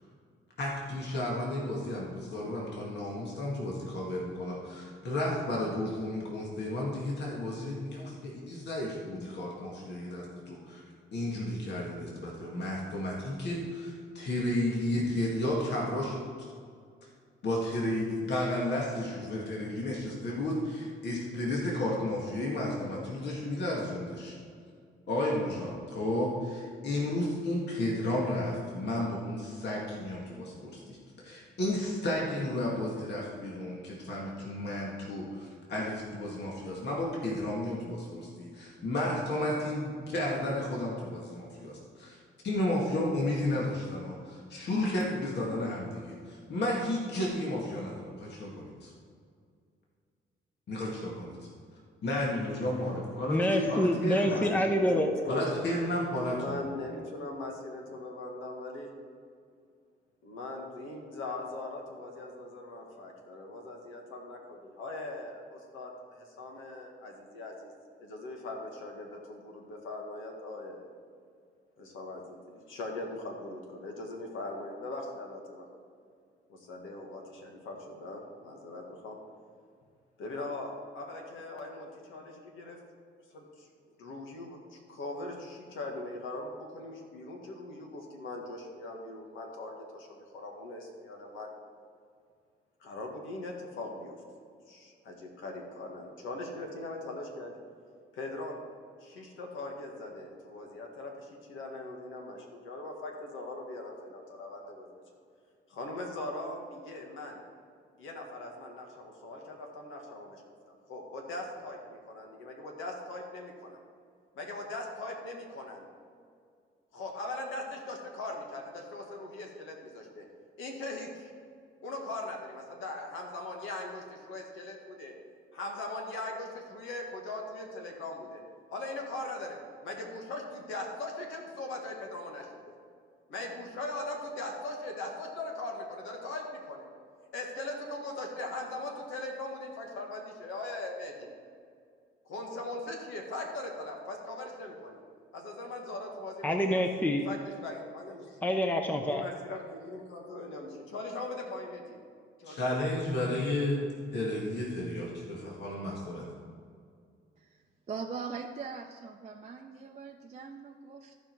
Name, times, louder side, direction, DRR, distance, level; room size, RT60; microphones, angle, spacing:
voice 1, 0.6-10.8 11.1-16.3 17.0-17.1 17.4-24.4 25.1-31.0 31.2-42.2 42.4-48.9 50.7-51.3 52.0-54.6 55.3-56.7 152.4-153.8 154.1-156.3, left 1 dB, 60° left, -3 dB, 2.0 m, -32 dB
voice 2, 53.3-55.1 146.4-147.3 148.4-149.2, equal, 10° left, 4 dB, 0.8 m, -27 dB
voice 3, 54.1-55.6 56.2-58.9 60.2-67.7 68.0-70.8 71.8-75.7 76.5-79.2 80.2-82.8 83.3-91.5 92.8-94.2 94.7-97.5 98.1-98.6 99.0-105.0 105.7-107.4 108.0-110.4 110.7-111.8 112.1-113.8 114.4-115.9 116.9-120.3 120.6-121.3 121.8-125.1 125.5-128.4 128.7-132.8 133.3-136.9 137.3-141.3 142.3-145.0 145.3-146.8 147.2-148.4 149.1-152.0 152.4-152.8, left 2 dB, 85° left, 1 dB, 1.9 m, -40 dB
voice 4, 157.9-161.2, right 5 dB, 35° right, 1 dB, 0.6 m, -41 dB
14.5 x 5.1 x 4.6 m, 2.2 s
cardioid pair, 90°, 20 cm